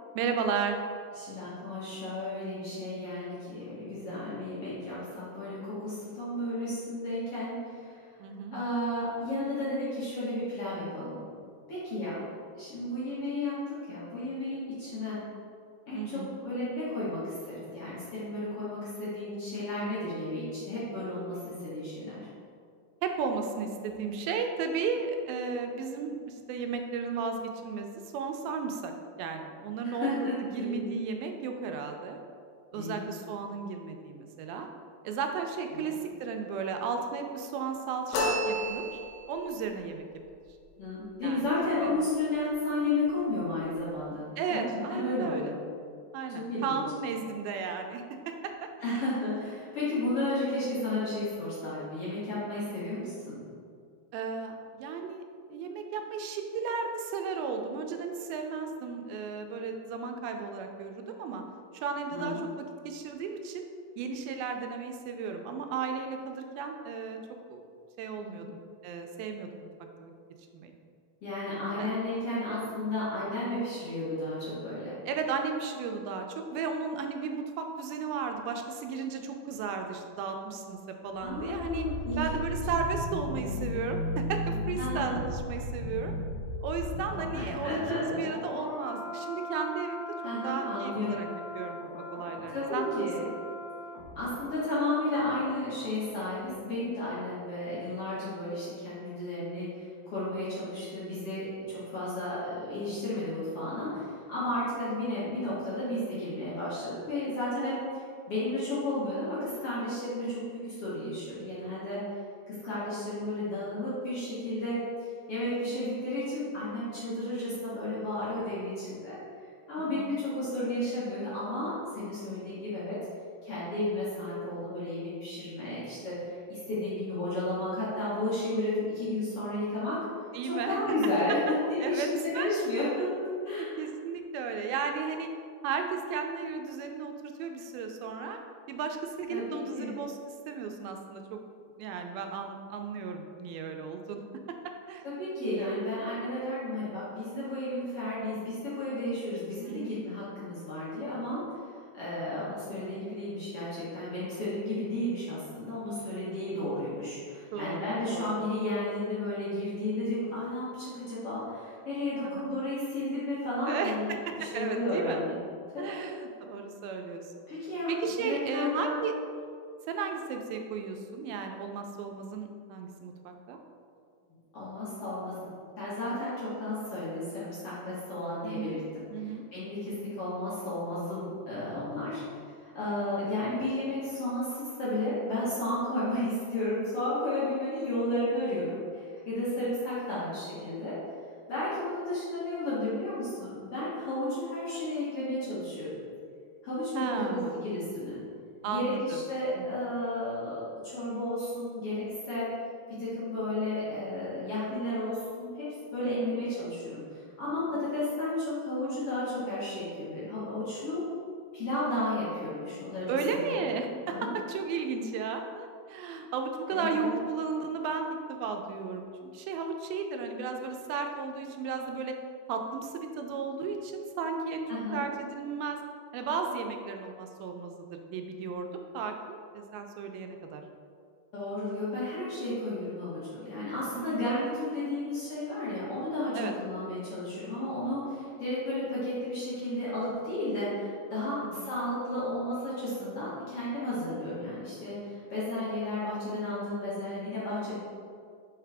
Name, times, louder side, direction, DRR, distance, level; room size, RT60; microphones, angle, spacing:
voice 1, 0.2-0.8 8.2-8.6 15.9-16.4 23.0-28.9 29.2-32.2 32.7-34.7 35.0-39.0 39.3-40.0 41.2-41.4 41.8-42.0 44.4-45.6 46.1-49.0 54.1-55.2 55.5-61.4 61.7-62.4 62.9-63.7 64.0-67.2 67.5-67.6 68.0-69.7 70.0-70.1 70.5-70.7 71.8-71.9 75.1-81.9 82.2-86.1 86.6-90.1 90.4-91.3 91.6-91.8 92.1-93.3 119.8-120.1 130.3-130.8 131.8-132.1 132.3-132.5 133.6-135.3 135.6-138.4 138.7-141.4 141.8-144.3 144.9-145.1 145.6-145.8 149.6-150.0 157.5-157.9 158.1-158.4 162.2-162.5 163.7-165.2 165.8-167.5 167.9-169.1 169.9-173.6 178.4-178.8 179.1-179.4 197.0-197.6 198.6-199.2 199.6-199.7 206.0-206.4 213.1-222.2 222.5-224.7 224.9-225.8 226.1-228.7 228.9-230.6 233.9-234.2 236.4-236.5 241.4-241.7, right 5 dB, 85° right, 5 dB, 2.4 m, -34 dB
voice 2, 1.2-8.0 8.5-11.2 11.7-12.2 12.6-15.2 15.9-22.3 29.8-30.8 32.7-33.0 40.8-44.6 44.9-45.5 46.3-46.8 48.8-53.4 62.1-62.4 68.2-68.5 71.2-75.0 81.2-82.4 84.8-85.2 87.1-88.2 90.2-91.3 92.5-93.3 94.2-112.0 112.5-119.2 119.7-123.0 123.4-130.0 130.4-133.8 139.3-139.9 145.0-151.4 151.9-165.4 165.7-166.0 167.5-167.9 168.2-169.0 174.5-179.0 179.5-182.2 182.6-191.0 191.5-195.9 196.6-198.2 198.7-202.5 202.9-205.7 205.9-207.0 207.4-211.0 211.5-213.5 214.1-214.3 216.7-217.2 224.7-225.0 231.3-247.8, left 1 dB, 55° left, -10 dB, 1.8 m, -33 dB
sound 1, 38.1-39.4, left 1 dB, 85° left, 2.7 m, -30 dB
sound 2, 81.1-96.1 96.3-96.5, left 1 dB, 70° left, 2.0 m, -37 dB
6.4 x 4.8 x 3.4 m, 2.2 s
omnidirectional pair, 4.2 m